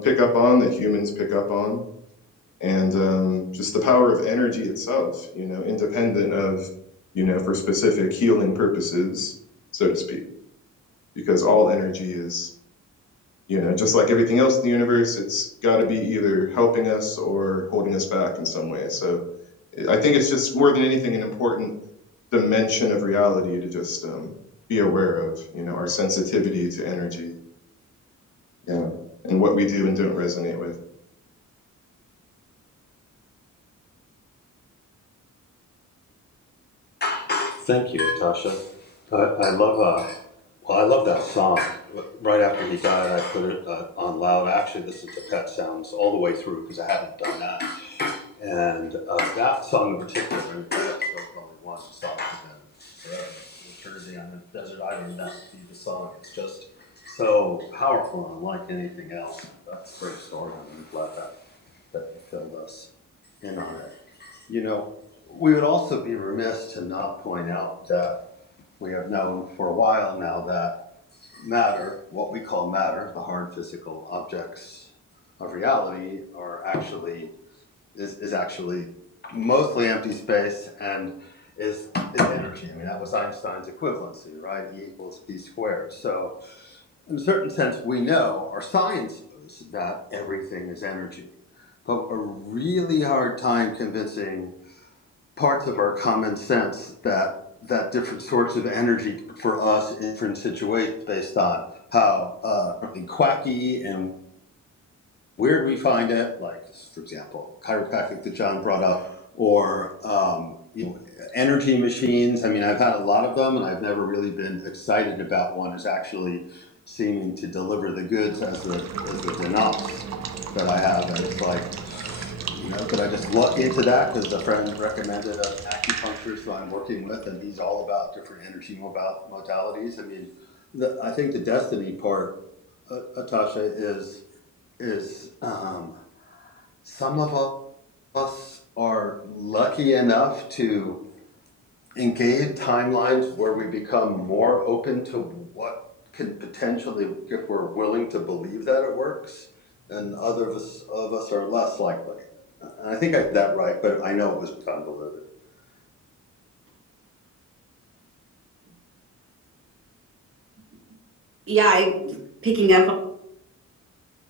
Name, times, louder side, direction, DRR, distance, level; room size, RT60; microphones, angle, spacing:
voice 1, 0.0-1.8 2.6-6.7 7.1-9.3 9.7-10.2 11.3-12.5 13.5-19.2 19.8-21.7 22.3-24.3 24.7-27.3 28.7-29.0 29.2-30.7, left 3 dB, 75° left, 2 dB, 0.9 m, -22 dB
voice 2, 37.0-40.2 40.6-56.6 57.0-61.4 61.9-62.1 62.3-62.9 63.4-64.9 65.3-68.2 68.8-70.7 71.2-74.9 75.4-77.3 78.0-78.9 79.2-86.8 87.1-91.3 91.9-94.8 95.4-97.3 97.6-101.6 101.9-104.1 105.4-120.1 120.5-130.3 130.7-132.3 132.9-134.2 134.8-136.5 136.8-137.5 138.1-141.0 142.0-145.7 146.1-149.5 149.9-152.2 152.6-155.1, left 3 dB, 35° left, 4 dB, 0.4 m, -25 dB
Water / Water tap faucet / Liquid, 118.2-127.8, right 6 dB, 60° right, 0.5 m, -33 dB
voice 3, 161.5-162.2 162.4-162.9, right 1 dB, 45° right, 0 dB, 1.1 m, -18 dB
5.7 x 4.0 x 2.3 m, 0.73 s
wide cardioid pair, 140°, 30 cm